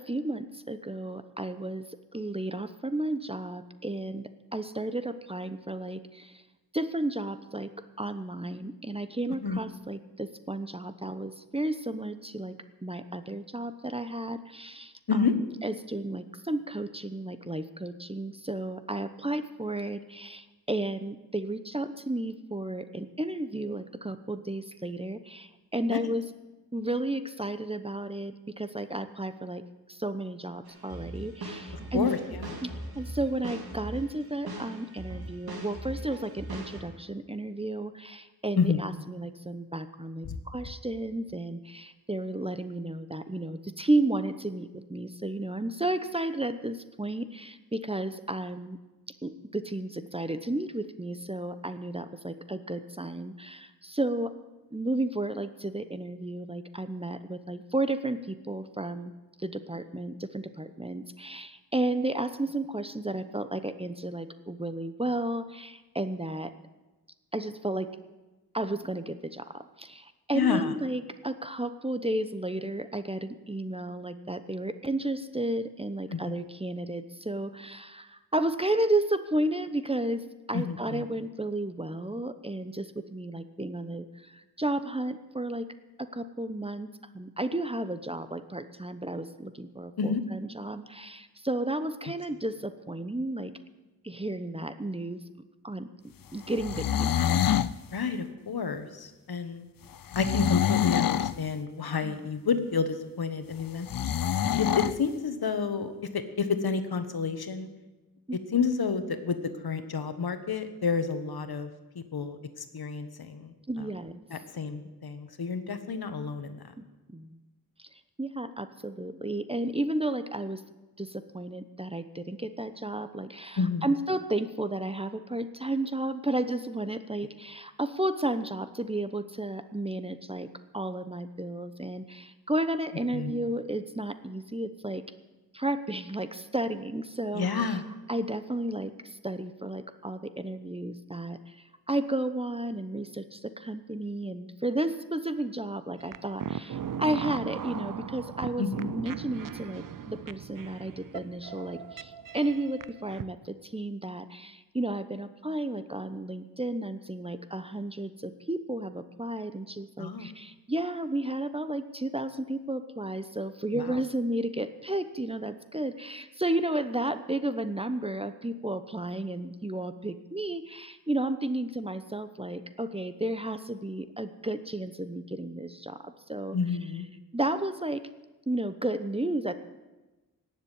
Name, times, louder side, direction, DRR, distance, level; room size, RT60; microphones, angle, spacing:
voice 1, 0.0-6.4 6.7-7.7 8.0-15.3 15.6-26.3 26.7-29.6 29.9-32.1 32.6-48.8 49.2-54.3 54.7-66.5 67.3-67.9 68.5-85.7 86.0-86.9 87.1-93.5 94.0-95.2 95.6-95.9 96.3-97.5 102.0-102.2 108.3-108.4 113.7-114.2 116.8-116.9 117.1-117.4 117.8-117.9 118.2-120.6 121.0-130.5 130.7-135.0 135.5-137.8 138.1-148.7 148.9-176.6 177.3-178.0 178.5-179.5, right 1 dB, 15° right, 11 dB, 0.9 m, -33 dB
sound 1, 30.7-36.8, right 1 dB, 85° right, 2.7 m, -40 dB
voice 2, 31.9-32.5 38.6-38.8 40.2-40.4 70.3-70.7 76.1-76.4 80.5-81.0 90.0-90.2 92.0-92.1 97.9-99.6 100.1-103.9 104.6-107.7 108.5-109.4 109.6-111.7 111.9-113.5 114.3-116.7 123.6-123.9 133.1-133.3 137.3-137.8 148.6-148.9 160.0-160.3 163.7-164.0 176.5-177.1, left 5 dB, 80° left, 9 dB, 1.3 m, -30 dB
sound 2, 96.5-97.7 100.1-101.4 103.9-105.0, left 10 dB, 65° left, 0.5 m, -26 dB
sound 3, 146.0-153.2, right 8 dB, 60° right, 0.6 m, -38 dB
17.5 x 7.4 x 9.8 m, 1.1 s
wide cardioid pair, 70°, 36 cm